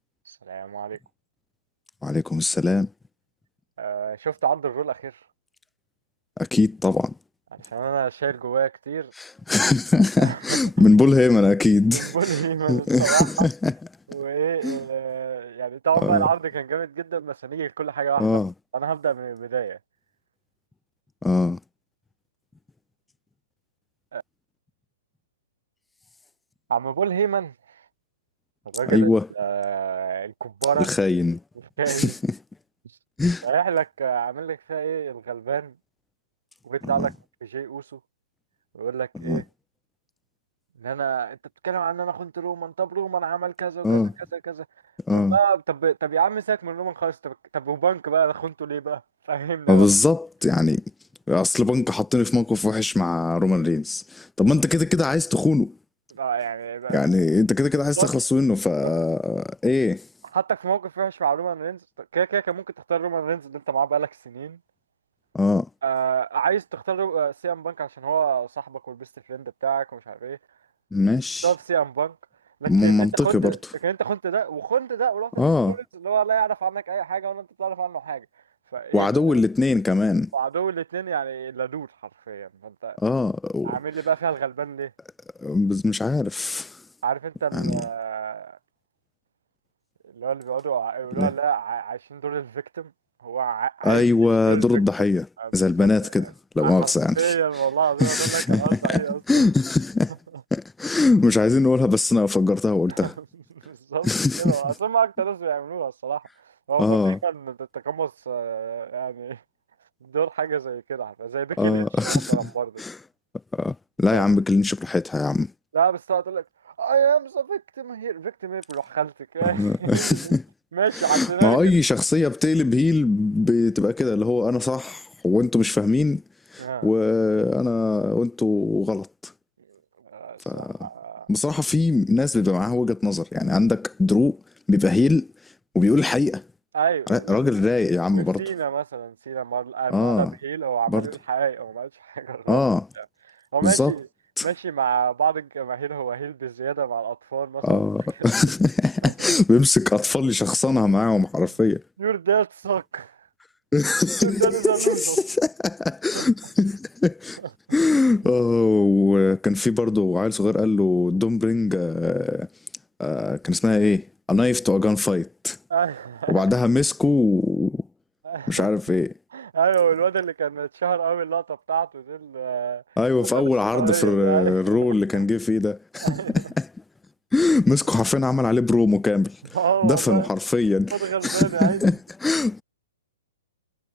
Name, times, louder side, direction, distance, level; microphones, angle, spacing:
voice 1, 0.3-1.0 3.8-5.2 7.6-9.1 10.2-10.6 11.9-13.5 14.1-18.3 18.7-19.8 24.1-24.2 26.7-27.5 28.7-30.9 31.8-32.1 33.4-35.7 36.6-37.1 37.4-38.0 38.7-39.4 40.8-41.4 41.6-44.0 44.3-44.6 45.1-49.0 49.3-49.9 56.1-57.0 57.8-58.1 58.8-59.0 60.3-64.6 65.8-70.4 71.4-72.2 72.6-73.6 73.8-78.2 78.7-79.4 80.3-81.9 82.3-83.0 83.6-84.9 87.0-88.6 90.1-92.9 93.2-94.0 94.5-94.8 95.4-95.9 96.6-99.4 102.9-103.1 103.7-104.1 104.4-106.2 106.7-109.4 110.0-112.7 114.1-114.2 115.7-120.3 120.7-121.6 126.6-126.9 130.0-131.3 136.7-137.4 138.1-142.6 143.0-143.1 143.5-144.1 144.4-147.8 149.0-149.1 152.0-153.1 154.2-155.2 156.1-156.3 165.7-166.4 168.2-168.7 169.3-172.8 173.3-175.2 176.0-176.3 179.5-180.3 180.9-181.9, right 8 dB, 65° right, 4.4 m, -26 dB
voice 2, 2.0-2.9 6.4-7.1 9.2-12.4 12.7-13.7 14.6-14.8 16.0-16.3 18.2-18.5 21.2-21.6 28.9-29.3 30.8-31.4 31.9-32.2 33.2-33.5 36.8-37.1 39.2-39.4 43.8-44.1 45.1-45.4 49.7-50.8 51.3-55.7 56.9-60.1 65.3-65.7 70.9-71.5 72.7-73.6 75.4-75.8 78.9-80.3 83.0-83.8 85.4-86.8 87.5-87.8 91.2-91.3 93.8-95.3 95.5-97.3 98.0-100.1 100.5-103.1 104.0-104.6 106.8-107.2 111.6-112.5 112.8-113.0 113.5-115.5 119.5-120.4 121.0-126.2 126.5-129.3 130.5-130.9 131.3-134.4 134.7-135.3 135.7-136.4 137.1-138.4 139.9-140.3 140.9-141.1 142.5-142.9 143.6-143.9 144.4-144.5 147.6-151.8 153.7-157.4 157.7-162.5 163.0-165.6 166.3-167.9 168.5-169.1 173.0-176.7 177.3-179.4 179.8-182.6, left 3 dB, 5° left, 0.9 m, -21 dB
hypercardioid pair, 180°, 0 cm